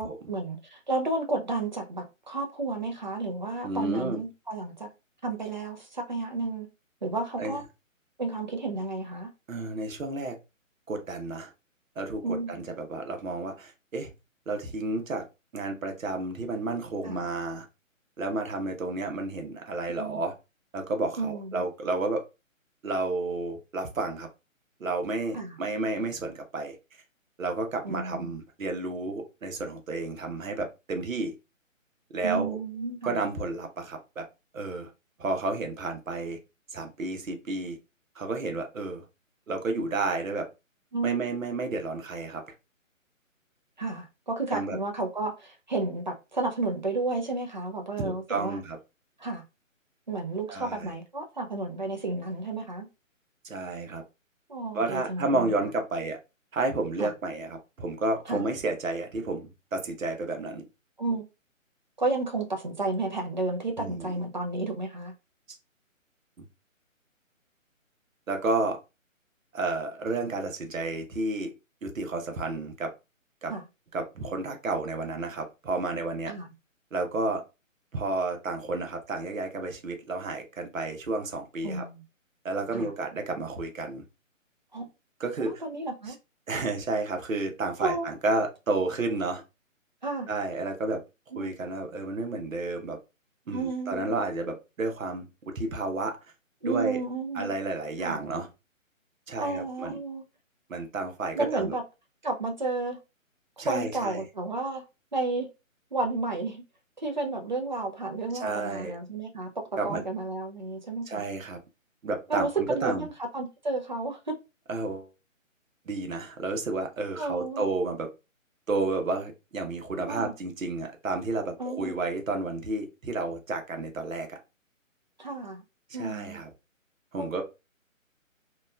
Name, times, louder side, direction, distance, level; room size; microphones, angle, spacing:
voice 1, 0.0-4.9 5.2-6.7 7.0-7.6 8.2-9.3 12.2-12.6 17.0-17.3 20.0-20.2 21.2-21.7 25.3-25.6 27.8-28.3 32.2-33.2 40.9-41.2 43.8-48.6 49.2-49.4 50.1-52.9 54.5-55.5 57.0-57.1 58.3-58.4 61.0-61.2 62.0-65.1 73.5-73.6 76.3-76.5 81.6-82.0 82.7-82.9 84.7-84.9 85.4-86.2 87.8-88.1 90.0-90.3 91.3-91.5 93.5-94.2 96.6-97.5 98.0-98.2 99.4-100.2 101.3-101.8 102.2-103.0 103.6-104.8 105.1-105.5 105.9-106.6 107.0-109.5 109.8-111.3 112.3-114.4 117.2-117.7 120.1-120.3 121.6-122.0 125.2-125.6 125.9-126.4 127.2-127.4, right 3 dB, 35° right, 0.4 m, -32 dB
voice 2, 3.6-4.2 7.4-7.6 9.5-10.4 10.9-11.5 12.0-14.1 14.5-15.3 15.5-17.7 18.2-20.3 20.7-22.2 22.8-24.3 24.8-26.8 27.4-31.3 32.1-32.6 33.0-34.3 34.5-34.9 35.2-36.4 36.7-37.8 38.2-39.0 39.5-40.5 41.0-42.4 44.5-44.8 48.0-48.8 50.5-50.9 53.4-54.0 54.7-56.2 56.5-60.7 63.8-64.1 68.3-68.8 69.5-71.5 71.8-72.9 73.4-73.5 73.9-76.3 76.9-77.4 77.9-81.8 82.4-84.0 85.2-85.6 86.1-86.2 86.5-89.4 90.3-91.0 91.4-93.0 93.5-96.2 96.7-97.0 97.3-98.5 99.3-100.0 100.7-101.7 103.6-104.2 108.4-109.0 109.8-110.0 111.1-111.6 112.0-113.1 114.7-115.1 115.9-118.1 118.7-124.4 125.9-126.5 127.1-127.4, right 3 dB, 75° right, 0.8 m, -31 dB
2.9 x 2.2 x 2.2 m
figure-of-eight pair, 145°, 40 cm